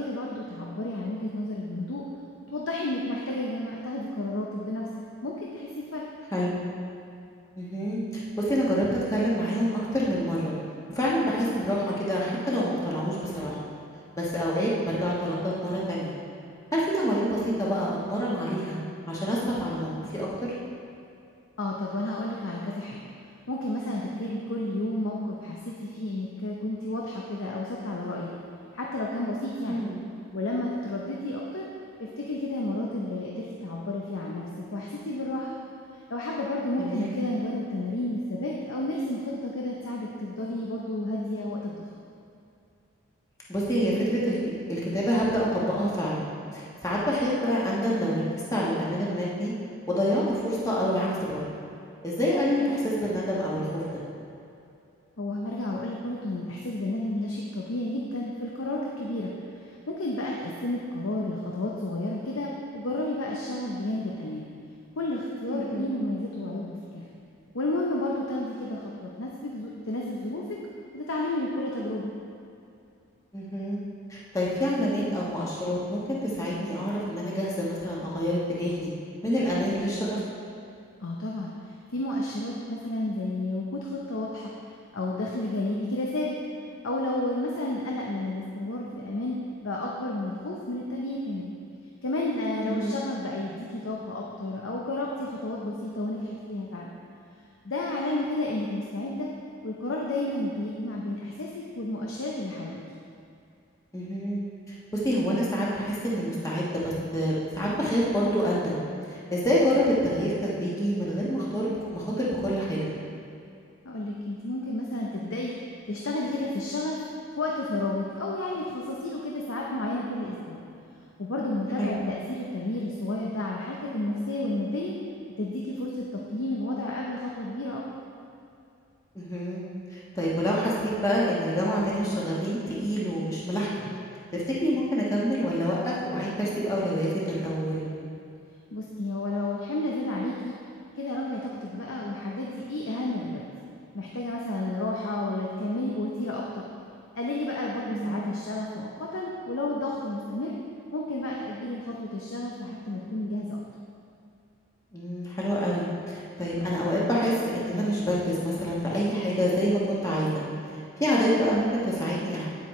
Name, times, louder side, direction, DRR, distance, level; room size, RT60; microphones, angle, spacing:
voice 1, 0.0-2.0 2.5-4.9 5.2-6.0 21.6-23.0 23.5-28.3 28.7-29.8 30.3-31.7 32.0-35.5 36.1-41.9 55.2-59.3 59.6-64.5 65.0-67.0 67.5-70.5 70.9-72.1 81.0-81.5 81.9-84.5 84.9-86.4 86.8-89.4 89.6-91.5 92.0-96.9 97.6-99.3 99.6-102.8 113.8-115.6 115.9-117.0 117.4-120.6 121.2-124.9 125.4-127.9 138.7-140.5 140.9-143.4 143.9-146.6 147.2-150.5 150.9-153.6, left 1 dB, 75° left, -2 dB, 0.8 m, -31 dB
voice 2, 7.6-10.5 10.9-13.6 14.2-16.1 16.7-18.8 19.1-20.3 29.7-30.0 36.8-37.1 43.5-48.2 48.5-49.5 49.9-51.4 52.0-54.0 65.5-65.9 73.3-73.8 74.1-78.9 79.2-80.2 92.6-93.0 103.9-104.4 104.7-108.8 109.3-112.9 121.8-122.0 129.1-129.6 129.9-133.8 134.3-137.9 147.9-148.2 154.9-160.4 161.0-162.5, equal, 15° left, -6 dB, 1.3 m, -27 dB
9.3 x 8.4 x 3.2 m, 2.5 s
head